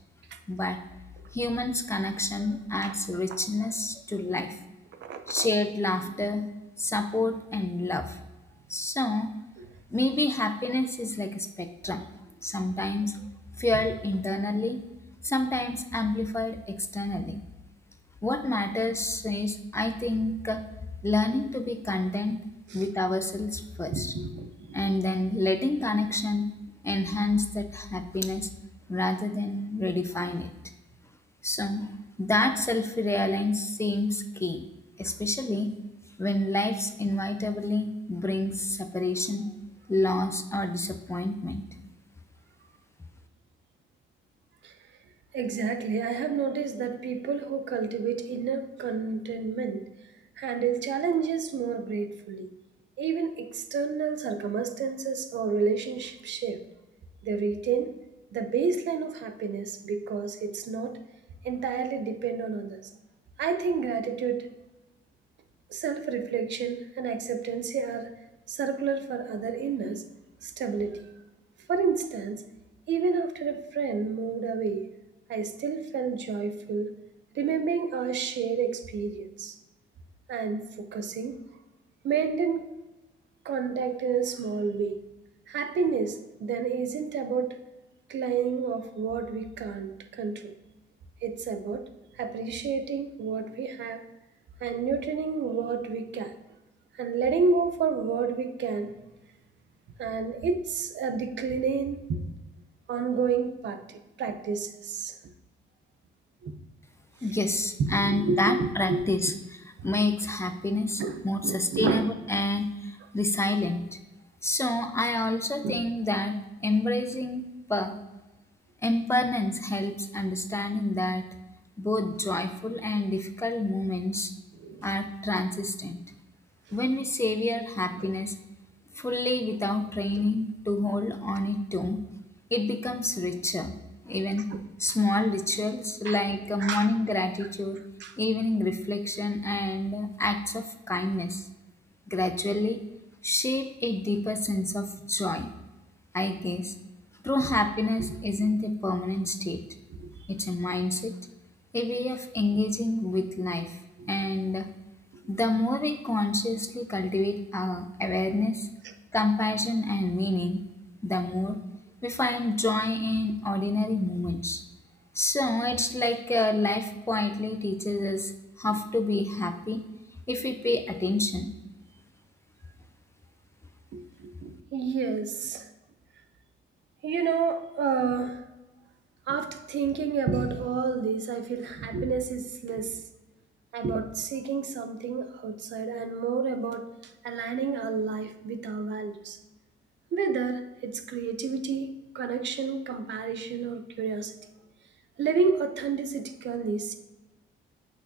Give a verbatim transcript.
but humans' connection adds richness to life. Shared laughter, support, and love. So, maybe happiness is like a spectrum, sometimes fueled internally, sometimes amplified externally. What matters is, I think, uh, learning to be content with ourselves first, and then letting connection enhance that happiness rather than redefine it. So, that self reliance seems key, especially when life inevitably brings separation, loss, or disappointment. Exactly. I have noticed that people who cultivate inner contentment handle challenges more gratefully. Even external circumstances or relationships shift. They retain the baseline of happiness because it's not entirely dependent on others. I think gratitude, self reflection, and acceptance are circular for other inner stability. For instance, even after a friend moved away, I still felt joyful remembering our shared experience and focusing, maintain contact in a small way. Happiness then isn't about clinging of what we can't control. It's about appreciating what we have and nurturing what we can and letting go for what we can. And it's a declining, ongoing party practices. Yes, and that practice makes happiness more sustainable and resilient. So, I also think that embracing per- impermanence helps understanding that both joyful and difficult moments are transient. When we savor happiness fully without training to hold on it too, it becomes richer. Even small rituals like a morning gratitude, evening reflection, and acts of kindness gradually shape a deeper sense of joy. I guess true happiness isn't a permanent state, it's a mindset, a way of engaging with life. And the more we consciously cultivate our awareness, compassion, and meaning, the more we find joy in ordinary moments. So it's like uh, life quietly teaches us how to be happy if we pay attention. Yes, you know, uh, after thinking about all this, I feel happiness is less about seeking something outside and more about aligning our life with our values. Whether it's creativity, connection, comparison, or curiosity, living authentically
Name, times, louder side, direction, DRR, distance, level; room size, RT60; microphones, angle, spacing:
voice 1, 0.5-0.8 1.3-4.6 5.3-6.5 6.8-8.2 8.7-9.3 9.9-12.0 12.4-13.2 13.6-14.9 15.2-17.4 18.2-20.6 21.0-22.4 22.7-24.1 24.7-26.4 26.8-28.5 28.9-30.5 31.4-31.9 32.2-34.6 35.0-35.7 36.2-39.5 39.9-41.6 107.2-113.8 114.4-116.3 116.6-117.9 118.8-121.2 121.8-124.3 124.8-126.0 126.7-128.4 128.9-132.0 132.5-133.7 134.1-134.4 134.8-137.8 138.2-141.5 142.1-142.8 143.2-145.5 146.1-146.7 147.2-149.6 150.3-151.1 151.7-153.8 154.1-154.7 155.3-158.7 159.1-160.6 161.0-161.6 162.0-164.6 165.1-168.3 168.6-169.8 170.3-171.5, left 2 dB, 15° left, 8 dB, 0.5 m, -28 dB
voice 2, 5.0-5.5 22.7-22.8 23.8-24.8 44.6-44.7 45.3-49.9 50.4-52.5 53.0-56.6 57.2-57.9 58.3-61.0 61.4-62.8 63.4-64.5 65.7-68.1 68.5-70.1 70.4-71.0 71.7-72.4 72.9-74.9 75.3-76.9 77.3-79.6 80.3-81.4 82.0-82.7 83.4-85.0 85.5-87.6 88.1-90.5 91.2-91.9 92.1-94.0 94.6-96.4 96.9-99.0 100.0-102.2 102.9-105.2 106.4-106.5 107.8-109.0 111.0-112.1 115.6-115.8 124.6-124.9 126.7-126.8 128.0-128.1 136.0-136.2 136.6-136.9 138.0-138.1 147.4-147.5 150.0-150.1 154.0-154.1 173.9-175.7 177.0-178.4 179.3-183.0 183.7-189.4 190.1-194.4 195.2-196.9, right 5 dB, 65° right, 8 dB, 0.7 m, -30 dB
6.2 x 5.9 x 2.8 m, 1.1 s
cardioid pair, 90°, 20 cm